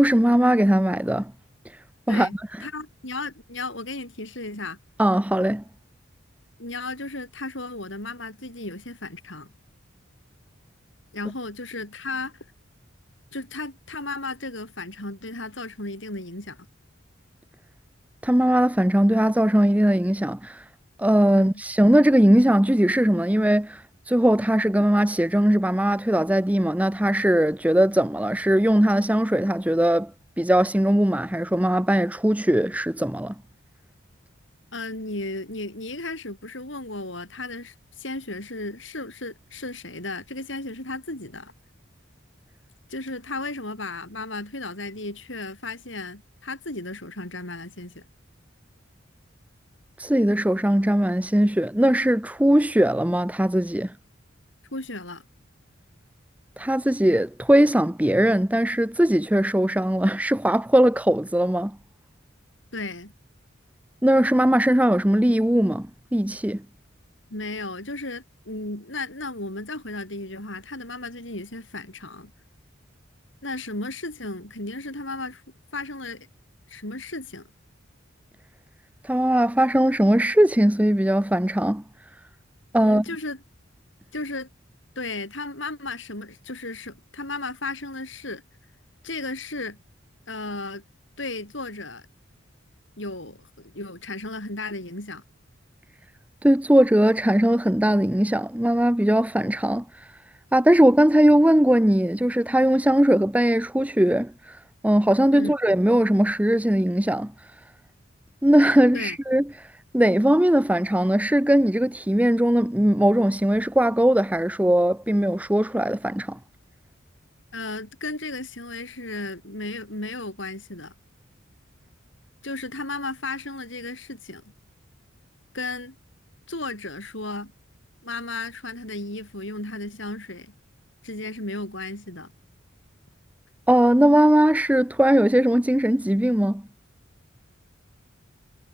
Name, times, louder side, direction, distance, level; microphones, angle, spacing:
voice 1, 0.0-1.3 1.7-1.8 2.1-2.6 5.0-5.6 18.2-20.6 21.0-30.1 30.4-33.3 50.0-53.9 56.6-61.8 64.0-65.9 66.1-66.6 79.0-81.8 82.7-83.0 96.4-100.1 100.5-107.5 108.4-116.4 133.7-136.6, right 1 dB, 5° right, 0.8 m, -20 dB
voice 2, 2.6-4.8 6.6-9.5 11.1-12.4 13.3-16.6 34.7-41.5 42.9-48.0 54.7-55.2 62.7-63.1 67.3-72.3 73.4-75.4 75.7-76.3 76.7-77.5 82.8-83.4 84.1-84.5 85.0-88.4 89.0-89.8 90.3-90.8 91.2-92.0 93.0-95.2 105.3-105.5 108.9-109.2 117.5-120.9 122.4-124.4 125.5-125.9 126.5-127.5 128.0-130.5 131.0-132.3, left 2 dB, 70° left, 7.8 m, -34 dB
head